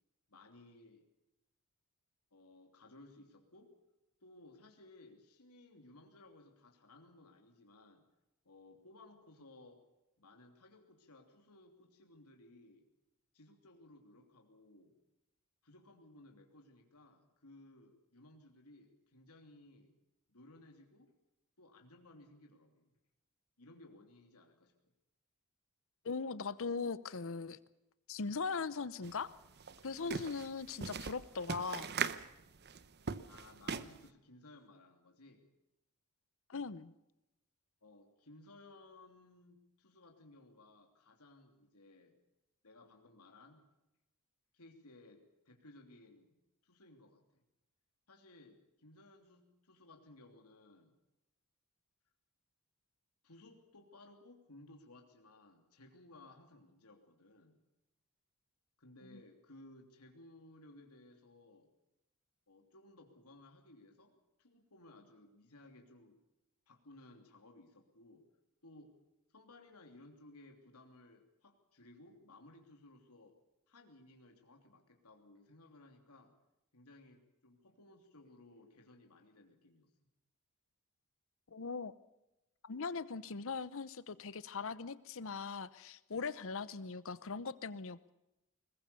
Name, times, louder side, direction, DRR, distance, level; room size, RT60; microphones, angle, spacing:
voice 1, 0.3-1.0 2.3-3.7 4.2-8.0 8.4-9.8 10.2-12.9 13.3-14.9 15.6-20.0 20.3-21.1 21.6-22.9 23.6-24.7 33.3-35.4 37.8-42.1 42.6-43.6 44.5-46.4 46.6-47.4 48.1-50.9 53.2-57.6 58.8-61.7 62.5-64.1 64.4-66.2 66.7-68.3 68.6-68.9 69.3-73.4 73.7-76.3 76.7-79.9, left 2 dB, 85° left, 3 dB, 3.1 m, -59 dB
voice 2, 26.0-27.6 28.1-29.3 29.8-31.9 36.5-36.9 59.1-59.2 81.5-81.9 82.6-88.1, left 4 dB, 60° left, 16 dB, 0.8 m, -40 dB
sound 1, 29.0-29.1 29.4-34.1, right 6 dB, 50° right, 0.9 m, -40 dB
21.5 x 20.5 x 7.0 m, 0.92 s
head